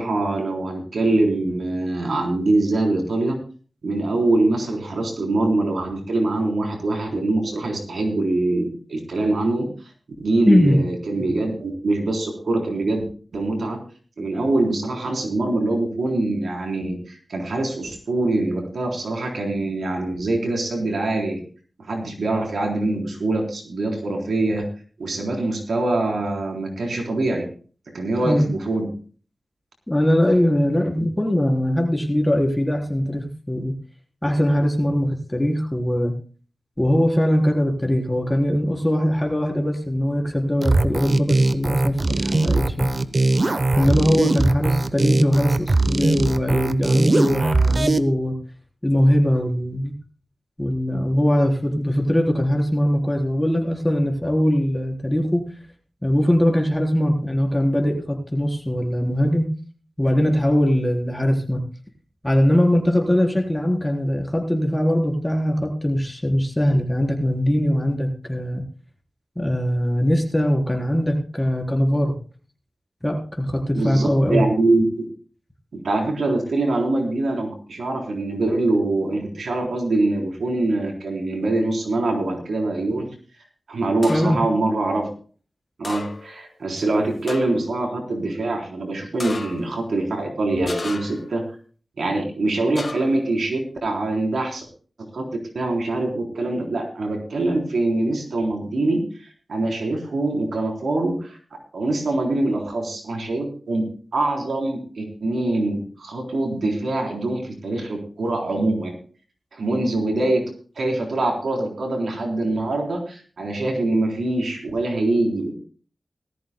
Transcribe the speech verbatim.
لو هنتكلم آه، عن جيل الذهبي لايطاليا، من اول مثلا حراسه المرمى لو هنتكلم عنهم واحد واحد، لانهم بصراحه يستحقوا ال- الكلام عنهم. جيل مم. آه، كان بيقدم مش بس الكوره، كان بيقدم متعه. فمن اول بصراحه حارس المرمى اللي هو بيكون يعني كان حارس اسطوري وقتها بصراحه، كان يعني زي كده السد العالي، محدش بيعرف يعدي منه بسهوله، تصديات خرافيه وثبات مستوى ما كانش طبيعي. فكان ايه رايك في مم. بوفون؟ انا رايي لا، بكون ما ما حدش ليه راي فيه. ده احسن تاريخ في احسن حارس مرمى في التاريخ، و... وهو فعلا كتب التاريخ. هو كان ينقصه واحد- حاجه واحده بس، ان هو يكسب دوري ابطال اوروبا، بس للاسف ما اتحققتش يعني. انما هو كان حارس تاريخي وحارس اسطوري، وعنده عنده الموهبه وال... وال... وهو على فط- بفطرته كان حارس مرمى كويس. وبقول لك اصلا ان في اول تاريخه بوفون ده ما كانش حارس مرمى، يعني هو كان بادئ خط نص ولا مهاجم، وبعدين اتحول لحارس مرمى. على انما المنتخب ده بشكل عام كان خط الدفاع برضه بتاعها خط مش مش سهل. كان عندك مالديني، وعندك آه نيستا، وكان عندك آه كانافارو. لا، كان خط دفاع بالظبط قوي قوي. يعني. انت على فكره ضفت لي معلومه جديده، انا ما كنتش اعرف ان بيرلو، انا ما كنتش اعرف قصدي ان بوفون كان بادئ نص ملعب وبعد كده بقى يقول معلومه بصراحه فعلا. اول مره اعرفها. اه. بس لو هتتكلم بصراحه خط الدفاع، فانا بشوف ان خط دفاع ايطاليا ألفين وستة، يعني مش هقول لك كلام كليشيه بتاع ان ده احسن خط دفاع ومش عارف والكلام ده، لا انا بتكلم في ان نيستا ومالديني انا شايفهم، وكانافارو ونيستا ومالديني بالاخص، انا شايفهم اعظم اتنين خطوة دفاع جم في تاريخ الكرة عموما، منذ بداية كيف تلعب كرة القدم لحد النهاردة. انا شايف ان مفيش ولا هيجي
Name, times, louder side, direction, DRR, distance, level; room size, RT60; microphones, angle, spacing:
voice 1, 0.0-3.3 3.8-9.7 10.2-13.0 13.3-13.8 14.2-21.4 21.8-24.7 25.0-27.5 27.9-28.9 73.7-75.0 75.7-83.1 83.7-85.1 85.8-91.5 92.0-94.7 95.0-101.4 101.7-103.9 104.1-108.9 109.5-110.4 110.8-115.5, right 2 dB, 85° right, 2 dB, 3.7 m, -24 dB
voice 2, 10.5-10.8 28.2-28.5 29.9-33.7 34.2-36.1 36.8-42.9 43.8-48.4 48.8-50.0 50.6-55.4 56.0-59.5 60.0-61.6 62.2-68.6 69.4-72.1 73.0-74.5 84.1-84.4, equal, 10° left, 1 dB, 4.1 m, -21 dB
Sick Dance Bass, 40.6-48.0, right 2 dB, 40° right, 0.9 m, -20 dB
sound 1, 84.0-84.5 85.8-86.4 86.8-86.9 87.3-87.7 89.2-89.8 90.7-91.3 92.8-93.3, left 3 dB, 55° left, 1.1 m, -34 dB
19.0 x 14.0 x 2.3 m, 0.39 s
wide cardioid pair, 70°, 0 cm